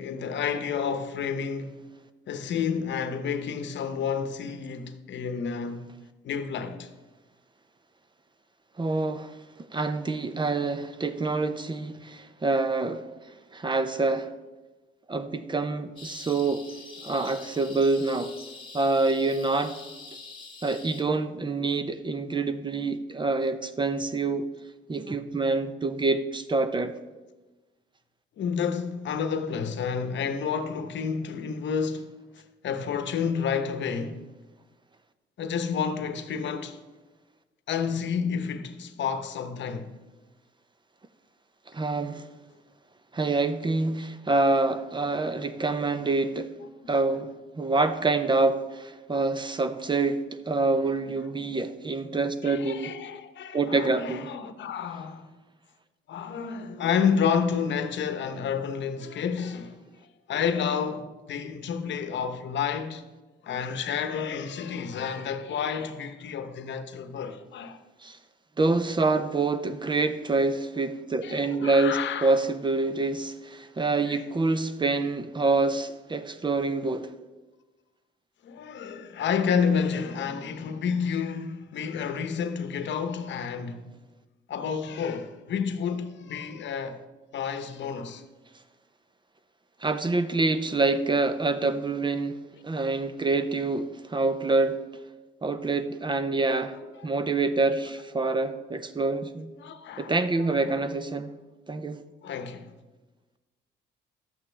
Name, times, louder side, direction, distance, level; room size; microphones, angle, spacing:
voice 1, 0.0-1.8 2.3-5.9 6.2-6.9 28.4-32.1 32.6-34.2 35.4-36.8 37.7-39.9 52.4-55.3 56.1-59.8 60.3-63.0 63.4-67.8 71.2-72.3 74.1-74.2 78.4-83.9 84.5-87.0 87.3-88.2 99.6-100.1 100.5-100.6 102.2-102.7, left 6 dB, 65° left, 0.9 m, -30 dB
voice 2, 8.8-9.4 9.7-14.3 15.1-16.7 17.0-18.3 18.7-19.8 20.6-24.5 24.9-26.9 41.7-42.3 43.1-46.5 46.9-52.9 53.5-54.3 68.0-68.2 68.6-77.1 89.8-92.4 92.6-94.8 95.4-96.8 97.0-99.5 100.0-101.3 101.7-102.0, right 3 dB, 25° right, 0.6 m, -26 dB
sound 1, 16.0-21.0, left 3 dB, 25° left, 1.6 m, -45 dB
12.5 x 8.2 x 3.3 m
cardioid pair, 90°, 20 cm